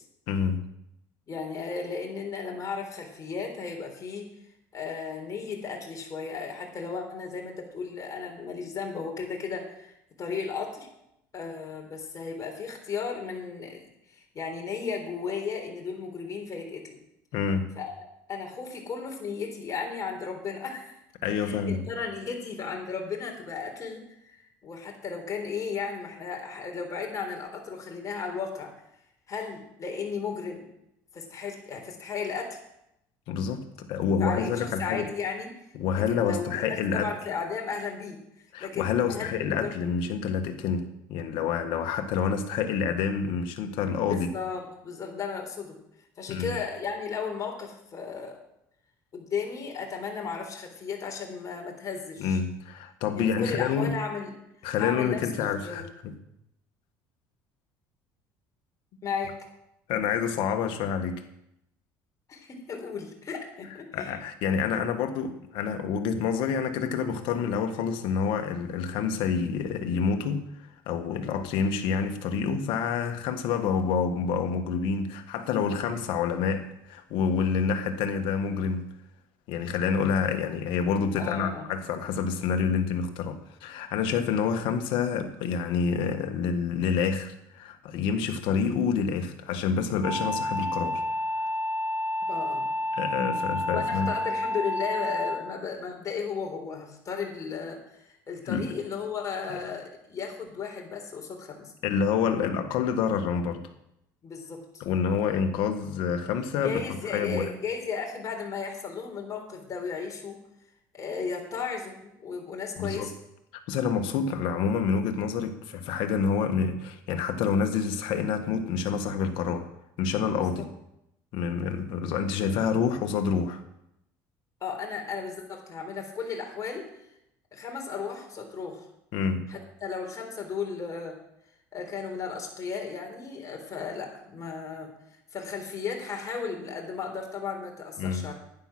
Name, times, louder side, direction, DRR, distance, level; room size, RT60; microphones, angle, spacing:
voice 1, 0.3-0.6 17.3-17.6 21.2-21.8 33.3-35.0 35.7-37.1 38.5-44.3 46.3-46.5 52.2-53.9 54.6-56.1 59.9-61.2 63.9-70.4 70.9-78.8 79.5-91.0 92.9-94.1 98.5-98.8 101.8-103.6 104.8-106.8 107.1-107.5 112.8-113.1 113.7-119.7 120.0-120.7 121.3-123.6 129.1-129.4 138.0-138.2, left 6 dB, 75° left, 7 dB, 1.6 m, -28 dB
voice 2, 1.3-4.3 4.7-9.9 10.2-10.9 11.3-17.0 17.8-21.0 21.3-28.7 29.3-30.7 31.1-32.6 34.2-35.5 35.9-38.2 38.6-39.7 44.0-45.8 46.2-48.3 49.1-52.4 53.1-54.3 54.8-55.8 59.0-59.4 62.3-64.1 71.4-71.5 81.2-81.7 92.3-92.7 93.7-97.8 98.1-101.7 104.2-104.8 106.6-110.4 110.9-113.1 120.3-120.6 124.6-126.9 127.5-128.8 129.5-131.2 131.7-134.9 135.3-138.3, left 5 dB, 40° left, 2 dB, 3.8 m, -35 dB
sound 1, 90.0-95.4, left 1 dB, 30° right, 2.1 m, -29 dB
11.5 x 9.9 x 6.1 m, 0.81 s
supercardioid pair, 85°, 9 cm